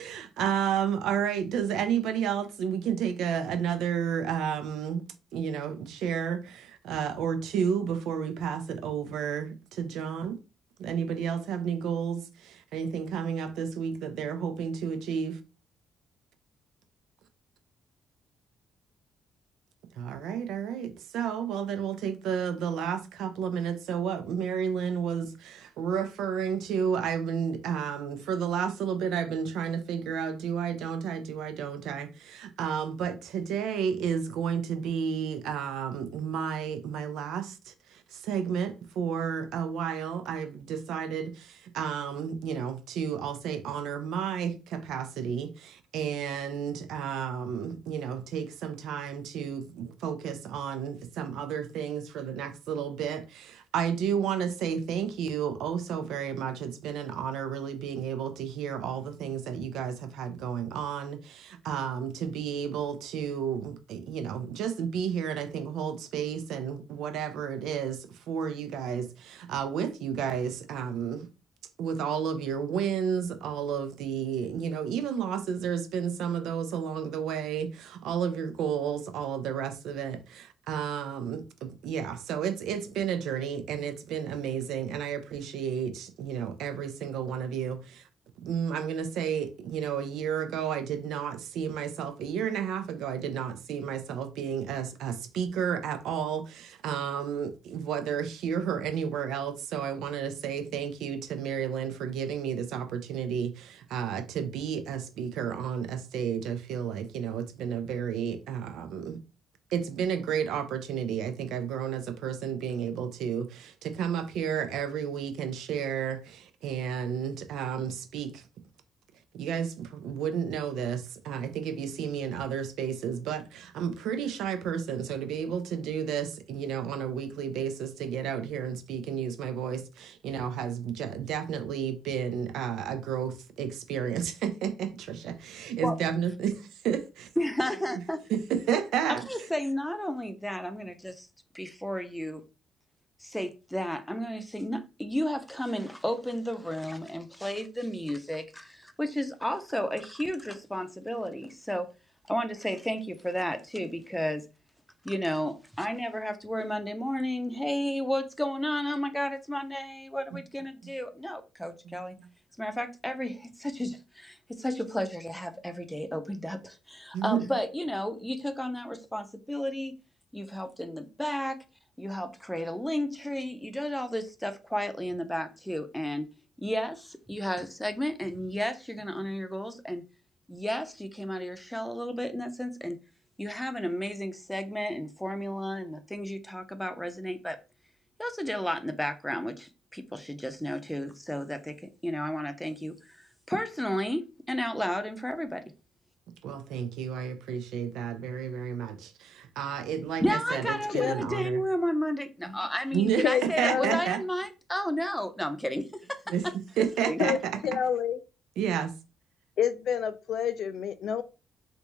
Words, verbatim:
Um, all right. Does anybody else, we can take a, another, um, you know, share uh, or two before we pass it over to John. Anybody else have any goals, anything coming up this week that they're hoping to achieve? All right, all right. So, well, then we'll take the, the last couple of minutes. So what Mary Lynn was referring to, I've been, um, for the last little bit, I've been trying to figure out, do I, don't I, do I, don't I? Um, but today is going to be um, my, my last segment for a while. I've decided, um, you know, to, I'll say, honor my capacity and, um, you know, take some time to focus on some other things for the next little bit. I do want to say thank you oh so very much. It's been an honor really being able to hear all the things that you guys have had going on, um, to be able to, you know, just be here and I think hold space and whatever it is for you guys, uh, with you guys, um, with all of your wins, all of the, you know, even losses, there's been some of those along the way, all of your goals, all of the rest of it. Um, yeah, so it's, it's been a journey and it's been amazing. And I appreciate, you know, every single one of you. Mm, I'm going to say, you know, a year ago, I did not see myself, a year and a half ago, I did not see myself being a, a speaker at all, um, whether here or anywhere else. So I wanted to say thank you to Mary Lynn for giving me this opportunity uh, to be a speaker on a stage. I feel like, you know, it's been a very, um, it's been a great opportunity. I think I've grown as a person being able to, to come up here every week and share and um, speak. You guys wouldn't know this, uh, I think if you see me in other spaces, but I'm a pretty shy person. So to be able to do this, you know, on a weekly basis, to get out here and speak and use my voice, you know, has definitely been uh, a growth experience. Trisha is well, definitely. I'm going to say not only that, I'm going to just, before you say that, I'm going to say, no, you have come and opened the room and played the music, which is also a huge responsibility. So I wanted to say thank you for that too, because, you know, I never have to worry Monday morning. Hey, what's going on? Oh my God, it's Monday. What are we going to do? No, Coach Kelly. As a matter of fact, every it's such a it's such a pleasure to have every day opened up. Um, but, you know, you took on that responsibility. You've helped in the back. You helped create a link tree. You did all this stuff quietly in the back too. And yes, you had a segment. And yes, you're going to honor your goals. And yes, you came out of your shell a little bit in that sense. And you have an amazing segment and formula, and the things you talk about resonate. But you also did a lot in the background, which people should just know too, so that they can, you know, I want to thank you personally and out loud and for everybody. Well, thank you. I appreciate that very, very much. Uh, it like now I said, I it's been an honor. Now I got to dang room on Monday. No, I mean, did I say that? Was I in mind? Oh no, no, I'm kidding. Kelly. Yes, it's been a pleasure. Me, nope.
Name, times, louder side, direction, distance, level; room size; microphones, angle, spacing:
voice 1, 0.0-5.0 5.3-10.4 10.8-15.4 20.0-71.3 71.8-88.0 88.4-109.2 109.7-118.4 119.3-137.3 138.3-139.3 160.8-160.9 161.8-162.3 167.1-167.5 196.4-201.6 202.9-204.2 206.3-207.5 208.6-208.9, right 8 dB, 85° right, 0.5 m, -32 dB
voice 2, 137.4-138.2 139.1-141.3 141.5-142.4 143.2-151.9 152.3-154.4 155.0-162.2 162.6-170.0 170.3-171.6 172.0-176.3 176.6-180.0 180.5-183.0 183.4-187.6 188.2-195.6 200.2-206.2 207.0-207.2, equal, ahead, 0.6 m, -33 dB
voice 3, 203.2-204.0 207.2-208.2 209.6-211.2, left 8 dB, 70° left, 0.4 m, -28 dB
3.4 x 2.6 x 3.0 m
cardioid pair, 90°, 0 cm